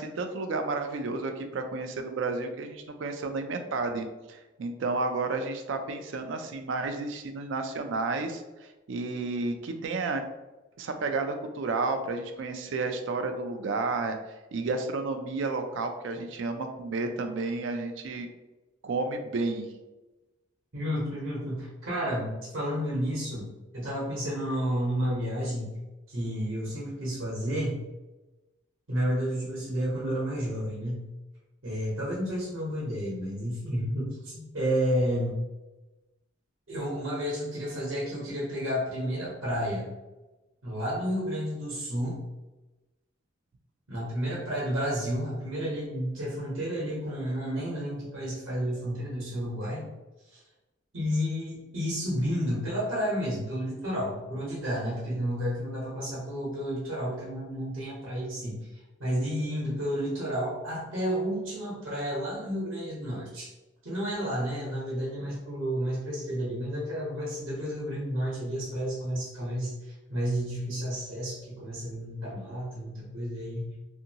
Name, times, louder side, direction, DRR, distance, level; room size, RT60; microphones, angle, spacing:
voice 1, 0.0-10.2 10.8-14.2 14.5-18.3 18.8-19.7, right 3 dB, 70° right, 6 dB, 0.4 m, -31 dB
voice 2, 20.7-25.7 26.1-27.8 28.9-31.1 31.6-35.3 36.7-39.9 40.6-42.2 43.9-49.8 50.3-50.4 50.9-58.6 59.0-63.5 63.8-73.7, equal, 90° right, -6 dB, 0.9 m, -31 dB
2.6 x 2.5 x 2.7 m, 1.1 s
head